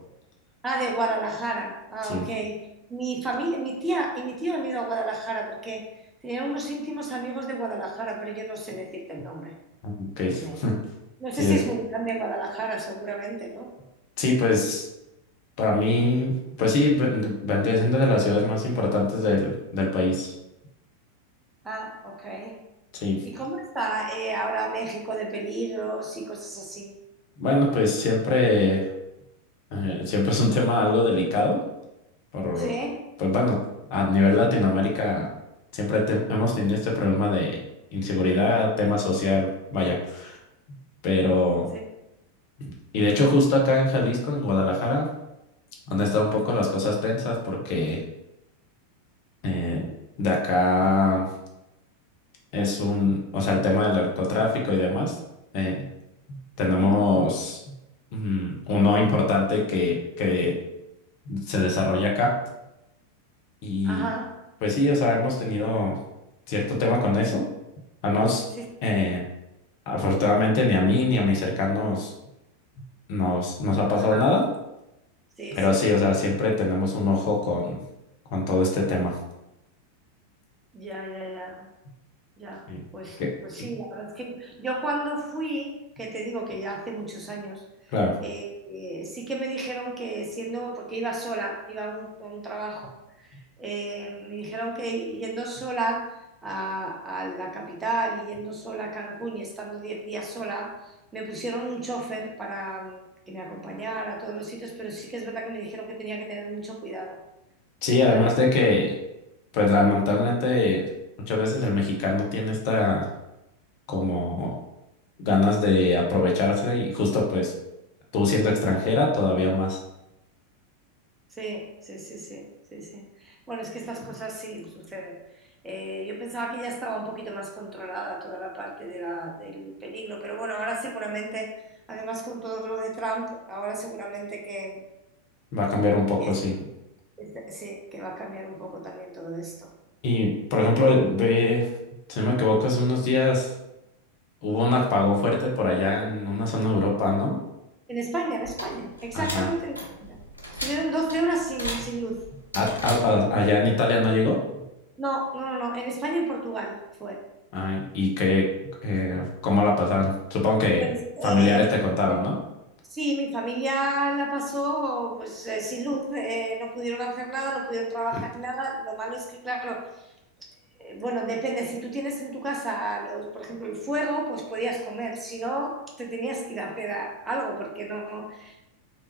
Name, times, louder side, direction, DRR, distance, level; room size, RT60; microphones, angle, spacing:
voice 1, 0.6-2.6 2.9-5.9 6.2-9.6 10.3-10.6 11.2-13.7 21.6-22.5 23.2-26.9 32.6-33.0 41.7-41.8 46.5-46.6 56.7-57.0 63.8-64.4 68.6-68.7 74.1-74.3 75.4-75.9 80.7-81.7 82.4-82.6 82.9-87.6 88.2-93.0 93.3-107.2 108.1-108.3 121.4-125.2 125.6-131.5 131.9-134.8 136.2-136.3 137.2-139.7 147.9-149.8 150.1-150.2 150.6-152.2 155.0-157.2 160.8-162.2 162.9-169.9 170.8-178.6, right 2 dB, 15° right, -1 dB, 0.7 m, -32 dB
voice 2, 9.8-10.8 11.4-11.6 14.2-14.8 15.6-20.3 23.0-23.2 27.4-28.8 29.7-31.6 32.3-32.7 33.2-33.6 33.9-35.3 35.7-37.6 37.9-40.4 41.0-41.7 42.9-45.1 45.9-48.0 49.4-49.9 50.2-51.3 52.5-55.2 55.5-55.9 56.3-57.6 58.1-60.6 61.3-62.3 63.6-64.1 64.6-66.0 66.5-67.5 68.0-68.4 68.8-69.2 69.9-72.1 73.1-74.5 75.6-77.8 78.3-79.1 82.7-82.8 83.2-83.3 87.9-88.1 107.8-108.9 109.5-110.9 111.3-113.0 113.9-114.5 115.2-117.5 118.1-119.8 135.5-136.5 140.0-141.7 142.1-143.5 144.4-147.4 149.1-149.5 152.5-154.4 157.5-158.5 158.8-160.9 161.2-162.4, left 2 dB, 45° left, 0 dB, 0.8 m, -23 dB
sound 1, 148.4-153.5, equal, 90° right, 0.6 m, -37 dB
3.4 x 2.9 x 2.9 m, 0.88 s
figure-of-eight pair, 90°, 0 cm